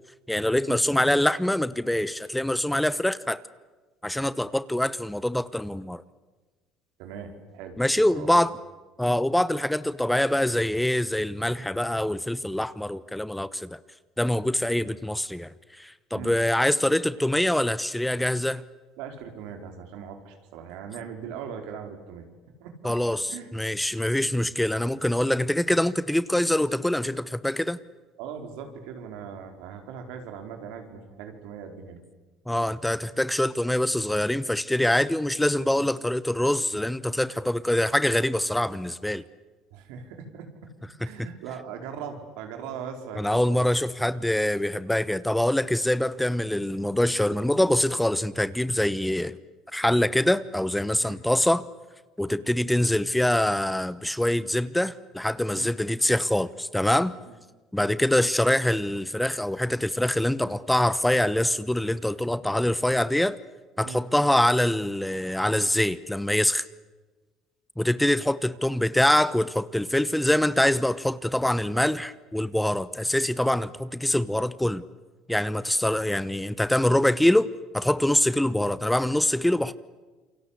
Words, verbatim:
يعني لو لقيت مرسوم عليها اللحمه ما تجيبهاش، هتلاقي مرسوم عليها فراخ هاتها، عشان اتلخبطت وقعت في الموضوع ده اكتر من مره. تمام حلو. ماشي. وبعض اه وبعض الحاجات الطبيعيه بقى زي ايه، زي الملح بقى والفلفل الاحمر والكلام الهجص ده، ده موجود في اي بيت مصري يعني. طب مم. آه، عايز طريقه التوميه ولا هتشتريها جاهزه؟ لا اشتري توميه جاهزه عشان ما اعكش بصراحه، يعني نعمل دي الاول ولا كده اعمل التوميه. خلاص ماشي، مفيش مشكله. انا ممكن اقول لك انت كده كده ممكن تجيب كايزر وتاكلها، مش انت بتحبها كده؟ اه بالظبط كده، ما انا هاكلها كايزر عامه، انا مش محتاج التوميه قد كده. اه انت هتحتاج شويه توميه بس صغيرين، فاشتري عادي. ومش لازم بقى اقول لك طريقه الرز، لان انت طلعت تحبها بالكايزر، حاجه غريبه الصراحه بالنسبه لي. لا اجربها اجربها بس انا اول مره اشوف حد بيحبها كده. طب اقول لك ازاي بقى بتعمل الموضوع الشاورما. الموضوع بسيط خالص. انت هتجيب زي حله كده او زي مثلا طاسه، وتبتدي تنزل فيها بشويه زبده لحد ما الزبده دي تسيح خالص. تمام. بعد كده الشرايح الفراخ او حته الفراخ اللي انت مقطعها رفيع، اللي هي الصدور اللي انت قلت له قطعها لي رفيع ديت، هتحطها على ال- على الزيت لما يسخن. وتبتدي تحط التوم بتاعك وتحط الفلفل زي ما انت عايز بقى، تحط طبعا الملح والبهارات. اساسي طبعا انك تحط كيس البهارات كله. يعني ما تستر... يعني انت هتعمل ربع كيلو، هتحط نص كيلو بهارات. انا بعمل نص كيلو، بحط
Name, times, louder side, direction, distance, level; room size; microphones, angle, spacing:
voice 1, 0.3-3.4 4.0-6.0 7.8-8.5 9.0-13.8 14.2-15.5 15.8-18.6 22.8-27.8 32.5-39.2 43.2-49.3 49.7-51.6 52.2-57.1 57.7-63.4 63.8-66.6 67.8-74.8 75.3-77.5 77.7-79.7, left 1 dB, 5° left, 1.0 m, -24 dB
voice 2, 7.0-8.4 16.1-16.4 19.0-22.3 22.6-23.0 23.3-23.5 28.2-32.0 35.8-35.9 39.7-40.7 41.0-43.7 51.0-51.2 55.5-55.7 57.2-57.3 63.8-64.0, right 7 dB, 80° right, 4.6 m, -40 dB
28.0 x 24.5 x 8.4 m
supercardioid pair, 90°, 0 cm